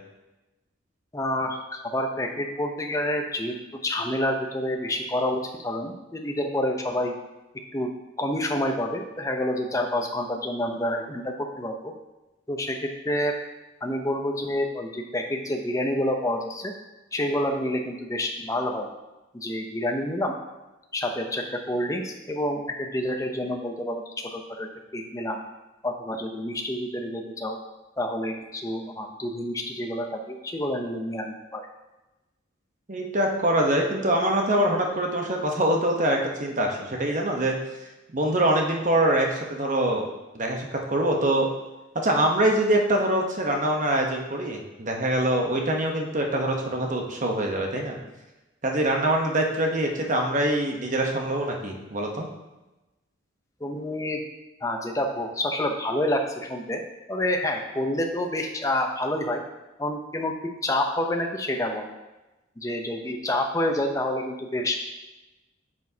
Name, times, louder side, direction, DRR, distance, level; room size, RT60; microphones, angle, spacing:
voice 1, 1.1-7.1 7.7-7.9 8.2-11.9 12.5-13.4 13.8-16.7 17.1-18.9 19.3-20.4 20.9-25.4 25.8-27.6 28.0-31.7 53.6-54.2 54.6-56.8 57.1-59.4 59.8-62.0 62.6-64.8, left 1 dB, 15° left, 3 dB, 0.6 m, -28 dB
voice 2, 32.9-37.6 38.1-40.0 40.3-41.5 41.9-48.0 48.6-52.3, right 1 dB, 40° right, 1 dB, 1.0 m, -24 dB
8.9 x 6.2 x 2.8 m, 1.0 s
head